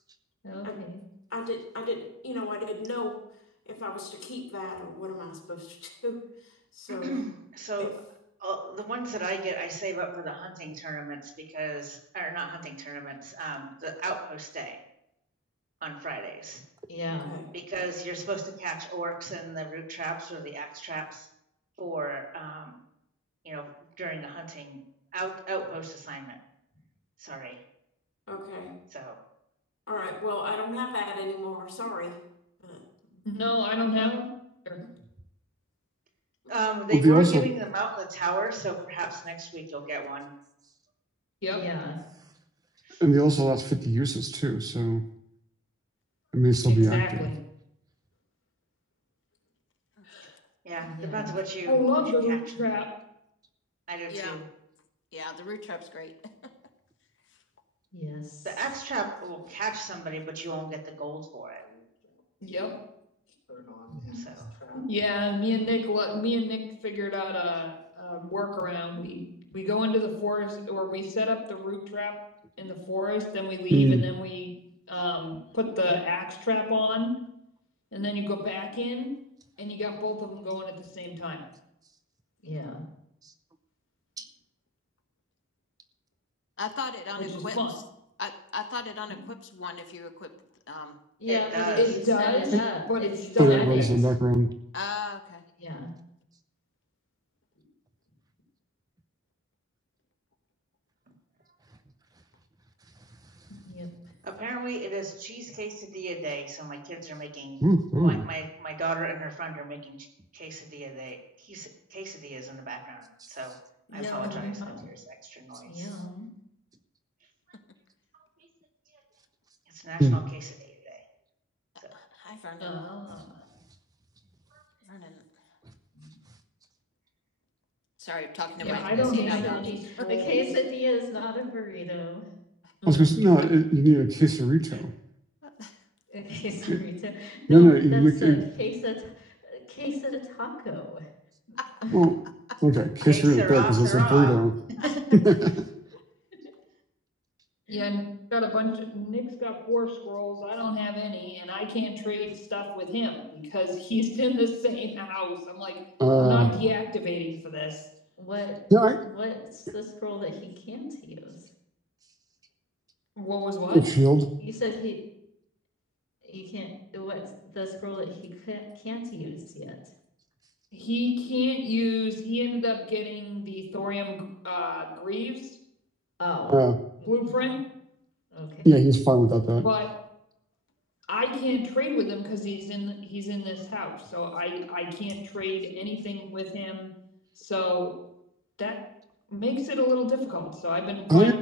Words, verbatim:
Okay. I, I did, I didn't, you know, I didn't know if I was to keep that or what am I supposed to do. So, so uh, the ones that I get, I save up for the hunting tournaments because, or not hunting tournaments, um, the outpost day on Fridays. Yeah. Because you're supposed to catch orcs and the root traps or the axe traps for, um, you know, during the hunting out outpost assignment. Sorry. Okay. So. All right. Well, I don't have that anymore. Sorry. No, I don't have it. Um, they were also giving them out in the tower, so perhaps next week you'll get one. Yep. Yeah. And they also last fifty uses too, so it may still exactly. be active. Yeah, depends what you. I love the root trap. I do yeah. too. Yeah, the root trap's great. Yes. The X trap will catch somebody, but you won't get the gold for it. Yep. So. Yeah, me and Nick, me and Nick figured out a, a workaround. We we go into the forest, or we set up the root trap in the forest, then we leave, mm. and then we um, put the axe trap on, and then you go back in, and you got both of them going at the same time. Yeah. I thought it unequips. I, I thought it unequips one if you equip. Um, yeah, it does, it does it, but it's still. But it runs in the background. Ah, uh, okay. Yeah. Yep. Apparently, it is cheese quesadilla day, so my kids are making. Mm-hmm. my, my my daughter and her friend are making quesadilla day. Quesadillas in the background, so I yeah. apologize if there's extra noise. Yeah. It's National Quesadilla Day. So. Hi, Vernon. Uh, Vernon. Sorry, I'm talking to yeah, my I don't need a quesadilla is not a burrito. I was going to say, no, it, you need a quesarito. A quesarito? No, no, no that's a quesad, quesad taco. Well, okay, quesarito because it's a burrito. Yeah, and got a bunch of, Nick's got four scrolls, I don't have any, and I can't trade stuff with him because he's in the same house. I'm like, uh, I'm not deactivating for this. What, yeah, I, what's the scroll that he can't use? What was what? The shield. You said he, you can't, what's the scroll that he can't, can't use yet? He can't use, he ended up getting the Thorium uh, Greaves. Oh. Uh, Blueprint. Okay. Yeah, he's fine without that. But I can't trade with him because he's in he's in this house, so I I can't trade anything with him. So that makes it a little difficult. So I've been.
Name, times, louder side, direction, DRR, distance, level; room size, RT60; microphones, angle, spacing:
voice 1, 0.4-1.0 1.3-3.2 3.7-6.2 6.7-7.1 7.8-7.9 16.9-17.5 28.3-28.7 29.9-32.2 32.6-32.8 33.1-34.3 34.7-34.9 41.4-42.0 46.7-47.4 50.0-50.3 50.8-51.4 51.7-52.9 57.9-58.2 61.6-61.8 62.4-62.7 63.5-64.2 64.6-69.2 69.5-72.1 72.6-74.5 74.9-77.1 77.9-79.1 79.6-81.4 82.4-82.8 87.2-87.7 89.1-89.2 91.2-94.1 95.6-95.9 103.5-103.9 113.9-114.8 115.6-116.3 122.6-123.5 125.9-126.1 128.6-132.3 132.8-133.2 136.1-141.1 141.8-141.9 147.7-148.0 148.3-155.8 156.2-157.9 158.2-158.6 159.0-161.4 163.2-163.8 164.4-165.0 166.2-167.3 167.5-169.8 170.7-175.4 176.2-176.5 177.0-177.6 178.3-178.7 179.6-179.9 181.1-186.9 187.4-187.9 188.6-188.8 189.3-191.3, left 2 dB, 75° left, 1 dB, 3.6 m, -30 dB
voice 2, 7.0-7.9 8.4-14.8 15.8-16.6 17.7-21.3 21.8-22.8 23.4-23.7 24.0-24.8 25.1-26.4 27.2-27.5 28.9-29.2 36.5-40.3 42.8-43.0 50.6-51.7 52.3-52.4 53.9-54.4 58.4-61.6 64.1-64.4 91.3-91.8 104.2-107.6 107.9-110.1 110.3-113.6 113.9-115.9 119.8-121.0 124.5-124.6 134.7-134.8 143.1-144.3, right 3 dB, 40° right, 4 dB, 2.3 m, -34 dB
voice 3, 36.9-37.4 43.0-45.0 46.3-47.0 73.7-74.0 84.2-84.3 92.5-92.6 93.4-94.5 107.6-108.2 120.0-120.2 132.9-134.9 136.7-136.8 137.5-138.4 141.9-142.1 142.6-144.5 145.2-145.5 156.0-156.5 158.7-159.0 163.7-164.3 176.5-176.8 178.6-179.6 191.1-191.3, right 1 dB, 20° right, 9 dB, 0.6 m, -20 dB
voice 4, 55.1-56.1 56.4-56.5 86.6-87.6 88.2-90.3 90.7-91.0 94.7-95.4 114.0-114.1 121.9-122.8 124.8-125.2 128.0-128.8 129.1-129.6 130.0-130.1 135.4-135.8 141.5-141.7 142.5-142.6 144.8-145.2, left 4 dB, 60° left, 7 dB, 1.3 m, -36 dB
15.5 x 6.4 x 9.2 m, 0.75 s
head